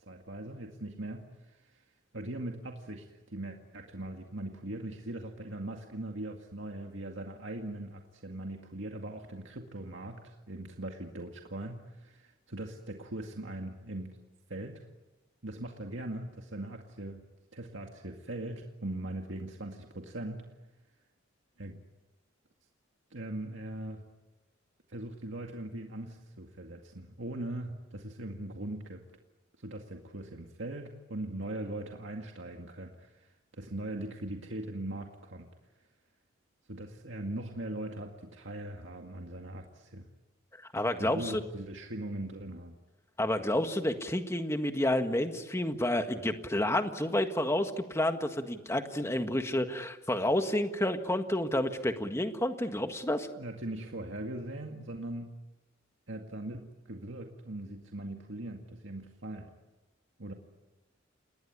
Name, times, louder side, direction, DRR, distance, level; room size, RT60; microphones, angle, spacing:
voice 1, 0.0-1.8 2.1-14.2 14.5-14.9 15.4-17.2 17.5-20.5 21.6-21.8 23.1-24.1 24.9-29.0 29.6-35.5 36.7-40.1 41.0-42.7 53.4-55.3 56.1-59.5 60.2-60.3, right 1 dB, 70° right, 2 dB, 2.1 m, -40 dB
voice 2, 40.7-41.3 43.2-53.3, left 1 dB, 15° left, 7 dB, 1.7 m, -30 dB
29.0 x 20.0 x 9.8 m, 1.1 s
head